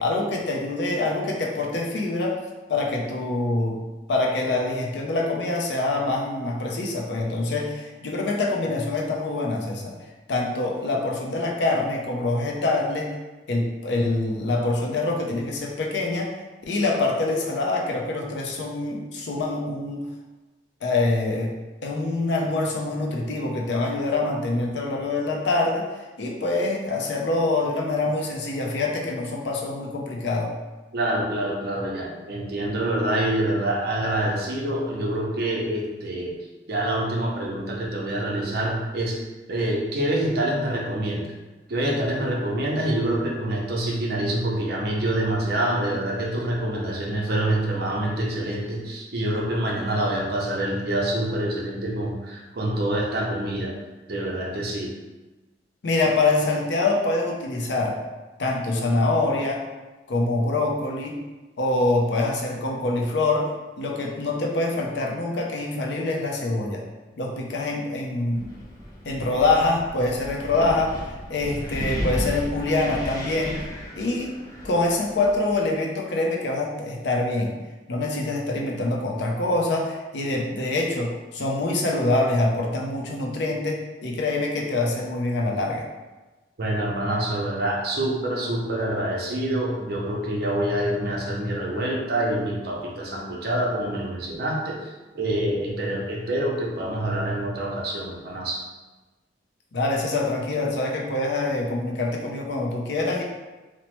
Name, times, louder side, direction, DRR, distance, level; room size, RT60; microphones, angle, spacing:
voice 1, 0.0-2.4 2.7-3.8 4.1-9.9 10.3-13.1 13.5-16.3 16.7-20.1 20.8-21.5 21.8-25.9 26.2-30.5 55.8-58.0 58.4-59.6 60.1-61.2 61.6-63.5 63.8-66.8 67.2-68.5 69.0-73.6 73.9-74.3 74.6-77.5 77.9-85.9 99.7-103.2, left 2 dB, 70° left, 0 dB, 0.5 m, -25 dB
voice 2, 30.9-36.3 36.7-39.2 39.5-41.3 41.7-53.7 54.1-54.9 86.6-98.6, right 1 dB, 55° right, -2 dB, 0.6 m, -26 dB
Wind, 68.3-75.6, equal, 20° left, 0.4 m, -34 dB
2.9 x 2.0 x 3.0 m, 1.2 s
head